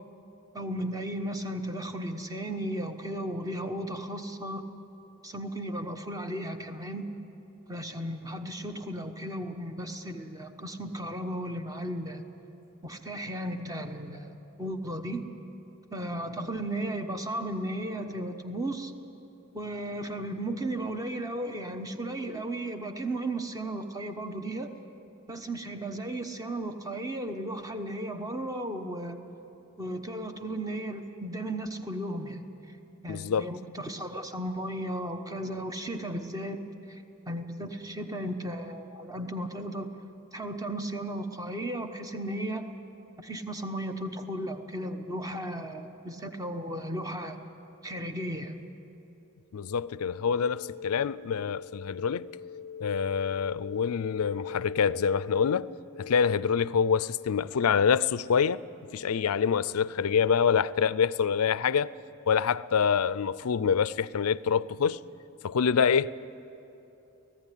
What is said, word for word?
أو من أي مثلا تدخل إنساني أو كده، وليها أوضة خاصة بس ممكن يبقى مقفول عليها كمان علشان محدش يدخل أو كده، بس قسم الكهرباء هو اللي معاه المفتاح يعني بتاع الأوضة دي. فأعتقد إن هي هيبقى صعب إن هي تبوظ، فممكن يبقى قليل أوي، يعني مش قليل أوي، يبقى أكيد مهم الصيانة الوقائية برضو ليها، بس مش هيبقى زي الصيانة الوقائية للوحة اللي هي بره وتقدر تقول إن هي قدام الناس كلهم يعني. يعني هي بالظبط. ممكن تحصل مثلا مية أو كذا، والشتاء بالذات، يعني بالذات في الشتاء أنت على قد ما تقدر تحاول تعمل صيانة وقائية بحيث إن هي مفيش مثلا مية تدخل أو كده اللوحة، بالذات لو لوحة خارجية يعني. بالظبط كده، هو ده نفس الكلام في الهيدروليك والمحركات. زي ما احنا قلنا هتلاقي الهيدروليك هو سيستم مقفول على نفسه شويه، مفيش اي عليه مؤثرات خارجيه بقى، ولا احتراق بيحصل ولا اي حاجه، ولا حتى المفروض ما يبقاش فيه احتماليه تراب تخش. فكل ده ايه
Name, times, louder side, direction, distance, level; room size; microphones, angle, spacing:
voice 1, 0.5-4.7 5.2-7.1 7.7-12.2 12.8-14.3 14.6-15.3 15.9-18.9 19.5-24.7 25.3-29.3 29.8-32.5 33.0-36.6 36.9-39.9 40.3-42.6 43.2-47.4 47.8-48.6, right 1 dB, 15° right, 1.0 m, -35 dB
voice 2, 33.1-33.5 49.5-58.6 58.9-61.9 62.3-65.0 65.4-66.2, left 6 dB, 80° left, 0.4 m, -26 dB
18.0 x 15.0 x 10.0 m
head